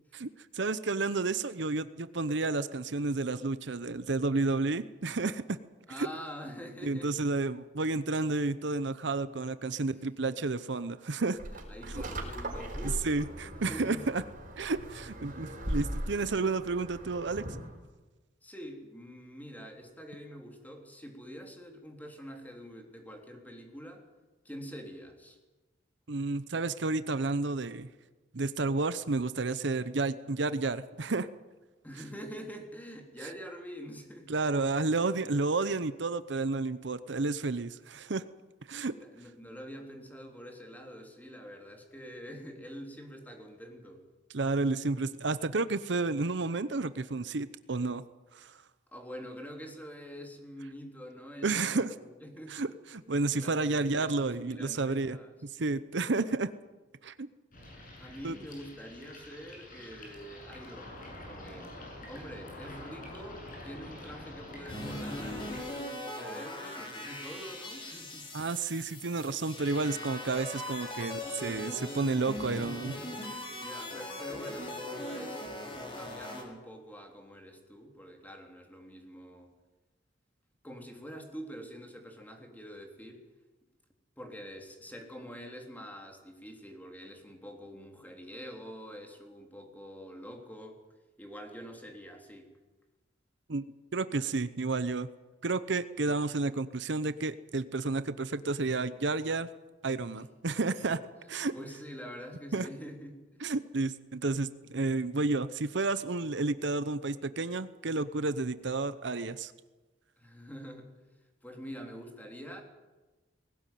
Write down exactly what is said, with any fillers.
¿Sabes que hablando de eso? Yo, yo, yo pondría las canciones de las luchas del, del W W E. Ah, Y entonces eh, voy entrando y todo enojado con la canción de Triple H de fondo. ahí con... Sí. Listo. ¿Tienes alguna pregunta tú, Alex? Sí, mm, mira, esta que a mí me gustó. Si pudieras ser un personaje de, de cualquier película, ¿quién serías? Mm, sabes que ahorita hablando de, de Star Wars, me gustaría ser Jar Jar. Jar. Jar Jar Binks. Claro, a él le odi- lo odian y todo, pero a él no le importa, él es feliz. No, no lo había pensado por ese lado, sí, la verdad es que él siempre está contento. Claro, él siempre... es- Hasta creo que fue en un momento, creo que fue un Sith o no. Ah, bueno, creo que eso es mito, ¿no? En, Bueno, si en las fuera Jar Jar películas lo, y lo sabría. cinematográficas. Sí. A mí me gustaría ser eh, Iron Man, porque, hombre, es rico, tiene un traje que puede volar, tiene un cerebro, lo tiene todo, ¿no? Ah, sí, sí, tienes razón, pero igual es como que a veces como que se, se pone loco, Iron Man. Ya, pero, pero bueno, supongo que es cambiarlo un poco a cómo eres tú, porque claro, no es lo mismo como si fueras tú, pero siendo ese personaje, quiero decir, porque es- ser como él es más difícil, porque él es un poco un mujeriego, es un poco loco, igual yo no sería así. Mm, Creo que sí, igual yo. Creo que quedamos en la conclusión de que el personaje perfecto sería Jar Jar Iron Man. Pues sí, la verdad es que sí. Listo. Entonces, eh, voy yo. Si fueras un, el dictador de un país pequeño, ¿qué locuras de dictador harías? Pues mira, me gustaría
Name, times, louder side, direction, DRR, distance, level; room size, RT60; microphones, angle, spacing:
voice 1, 0.1-5.6 6.0-6.1 6.8-11.4 11.9-12.0 13.0-14.2 14.6-17.4 26.1-27.9 28.3-31.3 34.3-38.2 38.7-38.9 44.3-48.0 48.3-48.6 51.4-51.9 52.5-55.2 55.6-56.5 57.0-57.3 58.2-58.3 68.3-72.9 93.5-93.6 93.9-95.1 95.4-99.5 99.8-101.0 101.3-101.5 102.5-102.7 103.4-109.5, right 3 dB, 65° right, 13 dB, 0.8 m, -31 dB
voice 2, 5.9-7.1 9.8-10.0 11.5-14.2 18.4-24.0 24.5-25.4 31.8-34.3 39.0-44.0 48.9-52.6 53.2-55.3 58.0-61.7 62.1-68.3 73.6-75.4 75.7-79.5 80.6-83.2 84.2-90.8 91.2-92.5 100.8-101.0 101.4-103.4 110.2-110.9 111.4-112.6, equal, 10° left, 3 dB, 3.5 m, -46 dB
sound 1, 11.4-17.8, right 1 dB, 50° right, 5.0 m, -39 dB
sound 2, 57.5-65.6, left 1 dB, 50° left, 8.0 m, -46 dB
sound 3, 64.7-76.4, left 1 dB, 30° left, 4.9 m, -40 dB
20.0 x 17.5 x 9.3 m, 1.2 s
head